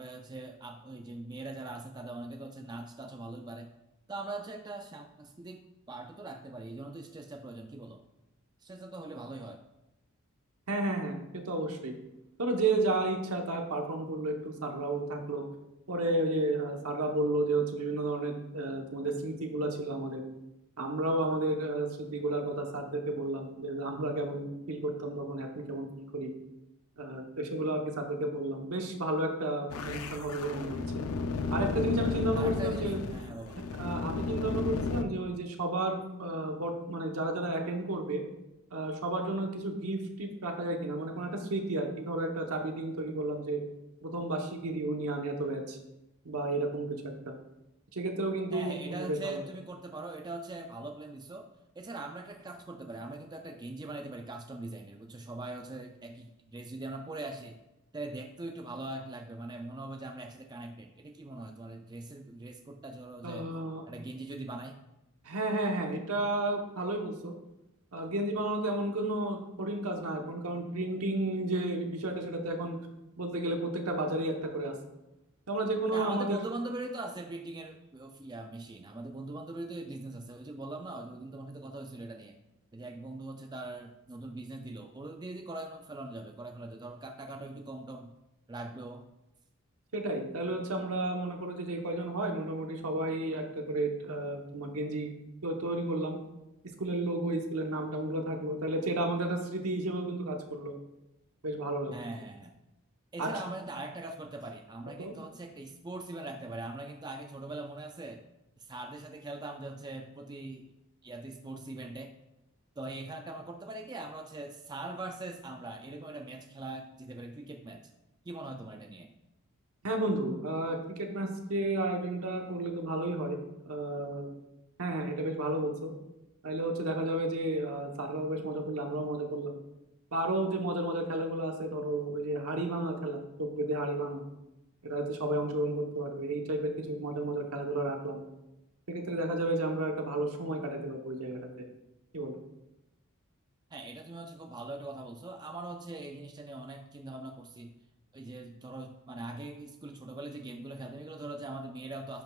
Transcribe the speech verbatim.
হচ্ছে আপ ওই যে মেয়েরা যারা আছে তাদের অনেকে তো হচ্ছে নাচ টাচও ভালোই পারে। তো আমরা হচ্ছে একটা সাংস্কৃতিক পার্টও তো রাখতে পারি, এই জন্য তো স্টেজটা প্রয়োজন, কি বলো? স্টেজটা তো হলে ভালোই হয়। হ্যাঁ হ্যাঁ হ্যাঁ, সে তো অবশ্যই। ধরো যে যা ইচ্ছা তা পারফর্ম করলো, একটু স্যাররাও থাকলো। পরে ওই যে আহ, স্যাররা বললো যে হচ্ছে বিভিন্ন ধরনের আহ, তোমাদের স্মৃতিগুলা ছিল আমাদের, আমরাও আমাদের আহ, স্মৃতিগুলার কথা স্যারদেরকে বললাম যে আমরা কেমন ফিল করতাম তখন, এখন কেমন ফিল করি। আহ, তো সেগুলো আর কি স্যারদেরকে বললাম, বেশ ভালো একটা অনুষ্ঠান হবে বলে মনে হচ্ছে। আর একটা জিনিস আমি চিন্তা ভাবনা আরেকটা করছিলাম যে জিনিস, হ্যাঁ বলো। আহ, আমি চিন্তা ভাবনা করছিলাম যে ওই যে সবার আহ, বট- মানে যারা যারা অ্যাটেন্ড করবে আহ, সবার জন্য কিছু গিফট টিফট রাখা যায় কিনা, মানে কোনো একটা স্মৃতি আর কি। ধরো একটা চাবি টিম তৈরি করলাম যে প্রথম বার্ষিকী রিউনিয়ন এত ব্যাচ, বা এরকম কিছু একটা, সেক্ষেত্রেও কিন্তু হ্যাঁ হ্যাঁ, এটা বেশ হচ্ছে ভালো হয়। তুমি করতে পারো, এটা হচ্ছে ভালো প্ল্যান দিছো। এছাড়া আমরা একটা কাজ করতে পারি, আমরা কিন্তু একটা গেঞ্জি বানাইতে পারি কাস্টম ডিজাইনের, বুঝছো? সবাই হচ্ছে একই ড্রেস যদি আমরা পরে আসি তাহলে দেখতেও একটু ভালো লাগবে, মানে মনে হবে যে আমরা একসাথে কানেক্টেড। এটা কি মনে হয় তোমার? ড্রেসের ড্রেস কোডটা ধরো যে আহ, একটা গেঞ্জি যদি বানাই। হ্যাঁ হ্যাঁ হ্যাঁ, এটা ভালোই বলছো। আহ, গেঞ্জি বানানো এমন কোনো কঠিন কাজ না এখন, কারণ প্রিন্টিং যে বিষয়টা সেটা তো এখন বলতে গেলে প্রত্যেকটা বাজারেই একটা করে আছে। আমরা যে কোনো না, আমাদের আমাদের, বন্ধু বান্ধবেরই তো আছে প্রিন্টিং এর ইয়া মেশিন, আমাদের বন্ধু বান্ধবেরই তো বিজনেস আছে। ওই যে বললাম না, ওই দিন তোমার সাথে কথা হয়েছিল এটা নিয়ে, এই যে এক বন্ধু হচ্ছে তার নতুন বিজনেস দিল, ওর দিয়ে দিয়ে করায় ফেলানো যাবে, করায় ফেলা যাবে, ধর কা- টাকাটা একটু কম টম রাখবেও। সেটাই। তাহলে হচ্ছে আমরা মনে করো যে যে কয়জন হয় মোটামুটি সবাই একটা করে আহ, তোমার গেঞ্জি তো তৈরি করলাম, স্কুলের লোগো, স্কুলের নাম টামগুলো থাকলো, তাহলে হচ্ছে এটা আমাদের একটা স্মৃতি হিসেবেও কিন্তু কাজ করলো, বেশ ভালো লাগলো। হ্যাঁ হ্যাঁ হ্যাঁ। এছাড়া আচ্ছা, আমরা কিন্তু আরেকটা কাজ করতে পারি, আমরা বলো। কিন্তু হচ্ছে একটা স্পোর্টস ইভেন্ট রাখতে পারি। আমরা কিন্তু আগে ছোটবেলা মনে আছে স্যারদের সাথে খেলতাম যে হচ্ছে প্রতি ইয়াতে স্পোর্টস ইভেন্টে। তো এখানে একটা আমরা করতে পারি কি, আমরা হচ্ছে স্যার ভার্সেস আমরা এরকম একটা ম্যাচ খেলা যেতে পারি, ক্রিকেট ম্যাচ। কি মনে হয় তোমার এটা নিয়ে? হ্যাঁ বন্ধু, ক্রিকেট ম্যাচে আয়োজনটা করলে তো ভালোই হয়। আহ, হ্যাঁ হ্যাঁ, এটা বেশ ভালো বলছো। তাইলে হচ্ছে দেখা যাবে যে আহ, স্যাররাও বেশ মজা করলো, আমরাও মজা করলাম। বা আরো যে মজার মজার খেলাগুলো আছে, ধরো ওই যে হাড়ি ভাঙা খেলা, চোখ বেঁধে হাড়ি ভাঙা, এটা হচ্ছে সবাই অংশগ্রহণ করতে পারবে, এই টাইপের কিছু মজার মজার খেলাধুলা রাখলাম। সেক্ষেত্রে দেখা যাবে যে আমরা একটা ভালো সময় কাটাতে পারবো ওই জায়গাটাতে, কি বলো? হ্যাঁ, এটা তুমি হচ্ছে খুব ভালো একটা কথা বলছো। আমার হচ্ছে এই জিনিসটা নিয়ে অনেক চিন্তা ভাবনা করছি। ওই যে ধরো মানে আগে স্কুলে ছোটবেলায় যে গেমগুলো খেলতাম, এগুলো ধরো যে আমাদের মেয়েরাও তো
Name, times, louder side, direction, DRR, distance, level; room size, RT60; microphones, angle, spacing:
voice 1, 0.0-3.7 4.1-8.0 8.6-9.6 32.4-33.6 48.5-51.5 51.8-57.6 57.9-63.5 63.9-64.8 75.9-82.4 82.7-88.1 88.5-89.1 101.9-102.6 103.1-108.2 108.6-110.7 111.0-112.1 112.8-117.9 118.3-119.1 143.7-147.7 148.1-152.2, right 2 dB, 20° right, 4 dB, 0.4 m, -42 dB
voice 2, 10.7-11.9 12.4-15.4 15.9-20.2 20.8-26.3 27.0-30.8 31.5-33.0 33.7-38.2 38.7-43.6 44.0-45.8 46.2-46.9 47.3-47.4 47.9-49.4 63.2-63.8 65.2-67.3 67.9-72.8 73.2-74.8 75.5-76.4 89.9-95.1 95.4-96.2 96.8-100.7 101.4-101.9 103.2-103.3 105.0-105.1 119.8-123.4 123.6-124.3 124.8-125.9 126.4-129.6 130.1-134.2 134.8-138.2 138.9-141.5 142.1-142.4, right 2 dB, 80° right, 3 dB, 1.1 m, -32 dB
sound 1, 29.7-35.0, left 4 dB, 80° left, 0.5 m, -33 dB
10.5 x 5.7 x 2.4 m, 0.93 s
head